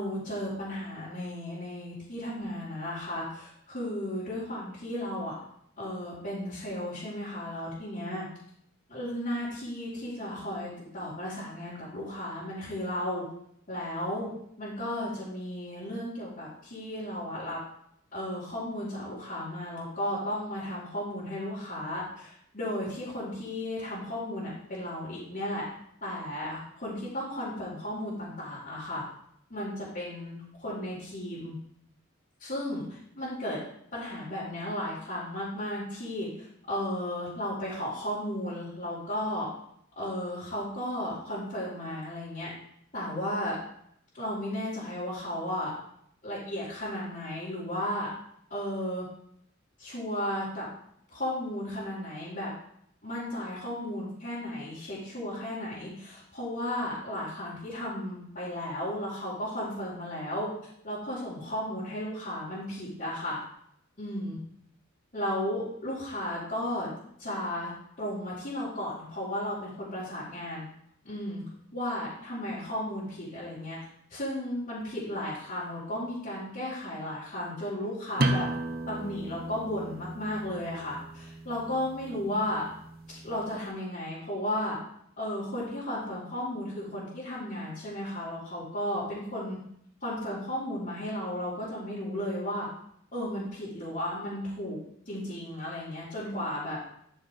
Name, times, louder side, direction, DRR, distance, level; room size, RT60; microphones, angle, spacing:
voice 1, 0.0-5.3 5.8-8.2 8.9-13.2 13.7-14.3 14.6-17.6 18.1-25.7 26.0-29.0 29.5-31.5 32.4-33.6 33.9-39.5 40.0-42.5 42.9-43.6 44.1-45.7 46.2-48.1 48.5-49.1 49.8-50.6 51.1-52.5 53.0-60.5 60.8-63.4 64.0-64.4 65.1-66.9 67.2-67.7 68.0-70.6 71.0-71.4 71.7-73.8 74.1-78.5 78.9-82.6 83.1-84.8 85.2-89.6 90.0-92.7 93.1-94.8 95.1-96.8, left 1 dB, 40° left, -13 dB, 3.7 m, -34 dB
sound 1, 78.2-83.6, right 1 dB, 50° right, 0.9 m, -35 dB
12.5 x 6.3 x 3.4 m, 0.69 s
head